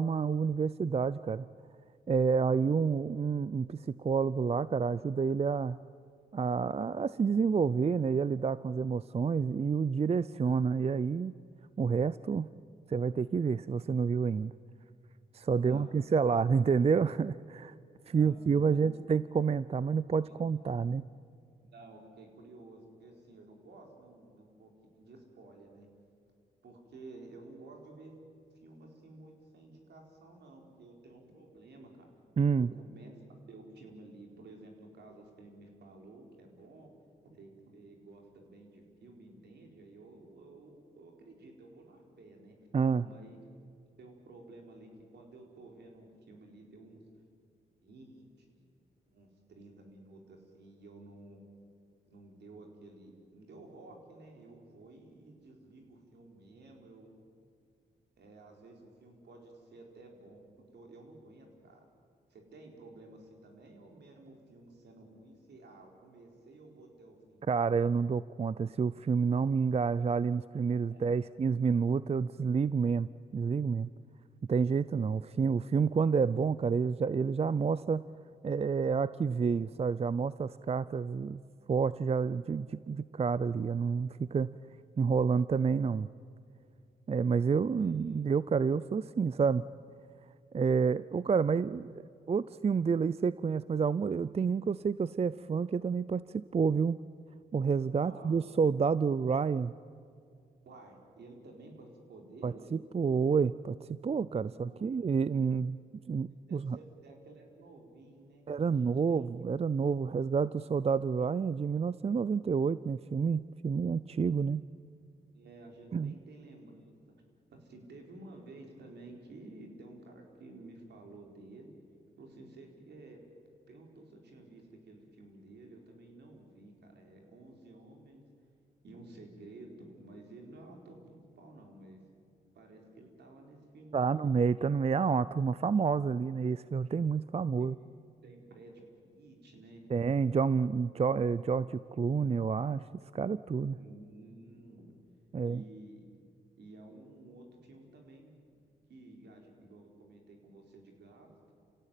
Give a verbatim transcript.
uma universidade, cara. É, aí um, um, um psicólogo lá, cara, ajuda ele a, a, a se desenvolver, né, e a lidar com as emoções e o direciona. E aí o resto você vai ter que ver, se você não viu ainda. Só deu uma pincelada, entendeu? Fio, fio a gente tem que comentar, mas não pode contar, né? Não, eu fiquei curioso, porque assim, eu não gosto não, de um pouquinho de spoiler, né? Porque eu não gosto de ver filme assim muito sem indicação, não, porque eu tenho um problema, cara. Eu Hum, começo a ver o filme ali, por exemplo, no caso você me falou que é bom, sei que você gosta bem de filme, entende? Aí eu, eu, eu acredito, eu vou na fé, né? ah, Mas tem um problema ali que quando eu tô vendo um filme ali, deu uns vinte, uns trinta minutos assim, e eu não, não deu aquele, não deu rock, né? Eu vou e desligo o filme mesmo, eu, é, às vezes o filme pode ser até bom, porque eu, eu não aguento, cara. Você tem problema assim também? Ou mesmo o filme sendo ruim, você, ah, eu comecei, eu vou até o fim? cara, eu não dou conta. Se o filme não me engajar ali nos primeiros dez, quinze minutos, eu desligo mesmo. Desligo mesmo. Não tem jeito não. O filme, o filme quando é bom, cara, ele já, ele já mostra é, a que veio, sabe? Já mostra as cartas fortes já de, de, de cara ali. Eu não fica enrolando também, não. É, mas eu, eu, cara, eu sou assim, sabe? É, ô, cara, mas outros filmes dele aí você conhece mais algum? Eu tenho um que eu sei que você é fã, que também participou, viu? O Resgate do Qual? Soldado Ryan. Uai, ele também participou dele? Participou, oi, participou, cara, só que hum, hum, os- Deve ser, é que ele é novinho, né? era Ele tem. novo, era novo. O Resgate do Soldado Ryan é de mil novecentos e noventa e oito, né? Filme, filme antigo, né? É, a gente nem tem lembrança. Assim, teve uma vez também que tem um cara que me falou dele, falou assim, você é, perguntou se eu tinha visto aquele filme dele, eu também não vi, cara. É Onze Homens e um Segredo, mas ele não é o ator principal, não, mas parece que ele tá lá nesse filme Tá no também. meio, tá no meio. Ah, uma turma famosa ali, né? Esse filme tem muito famoso. Tem Brad Pitt, né? Tem John, Jo- eh, George Clooney, eu acho, esse cara tudo. Hum, É. e, e é um, um outro filme também que, a gen- igual eu comentei com você de gasto.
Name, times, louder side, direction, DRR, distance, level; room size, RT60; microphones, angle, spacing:
voice 1, 0.0-1.5 2.1-5.8 6.3-11.3 11.8-12.5 12.9-14.5 15.3-17.7 18.1-21.1 32.4-32.7 42.7-43.1 67.5-73.1 73.3-73.9 74.5-78.0 78.4-81.4 81.7-84.6 85.0-86.1 87.1-89.6 90.5-97.0 97.5-99.7 102.4-105.8 106.1-106.8 108.5-114.6 115.9-116.1 133.9-137.8 139.9-142.8 143.1-143.8 145.3-145.6, right 5 dB, 35° right, 17 dB, 0.5 m, -29 dB
voice 2, 15.6-16.4 18.1-19.1 20.2-20.3 21.6-25.9 26.6-28.1 28.6-32.1 32.6-33.2 33.5-36.9 37.2-42.6 43.0-43.4 44.0-47.0 47.8-48.7 49.1-51.5 52.0-57.1 58.2-61.8 62.3-67.5 70.9-71.3 87.7-88.2 98.0-98.4 100.6-102.8 104.4-104.9 106.5-109.4 115.3-116.9 117.5-121.7 122.2-123.2 123.7-128.2 128.8-132.0 132.5-134.3 137.6-137.7 138.2-139.9 143.7-144.9 145.4-146.0 146.6-148.6 148.9-151.3, right 2 dB, 75° right, 2 dB, 4.4 m, -53 dB
27.5 x 16.5 x 9.0 m, 2.3 s
cardioid pair, 60°, 17 cm